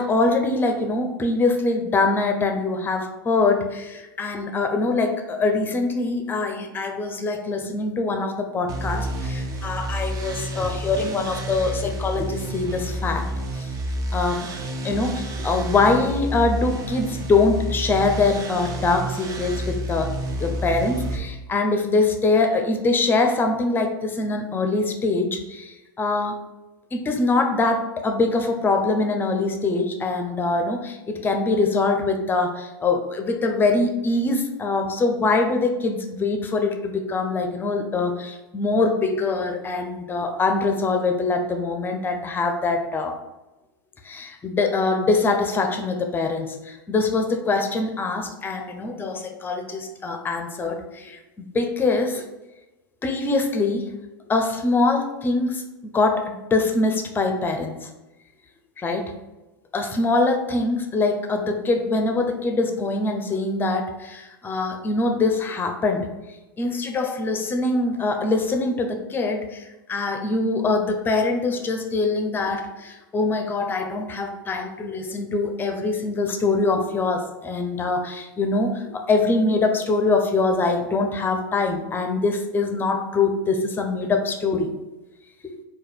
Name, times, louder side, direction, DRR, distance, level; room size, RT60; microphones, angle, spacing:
voice 1, 0.0-13.3 13.5-13.7 14.1-14.5 14.8-26.4 26.9-43.2 44.0-52.3 53.0-53.9 54.3-57.9 58.8-59.1 59.7-66.1 66.6-84.7, left 3 dB, 20° left, 5 dB, 0.6 m, -23 dB
sound 1, 8.7-21.2, right 1 dB, 30° right, 0.6 m, -30 dB
4.8 x 2.3 x 4.4 m, 1.1 s
hypercardioid pair, 95°, 11 cm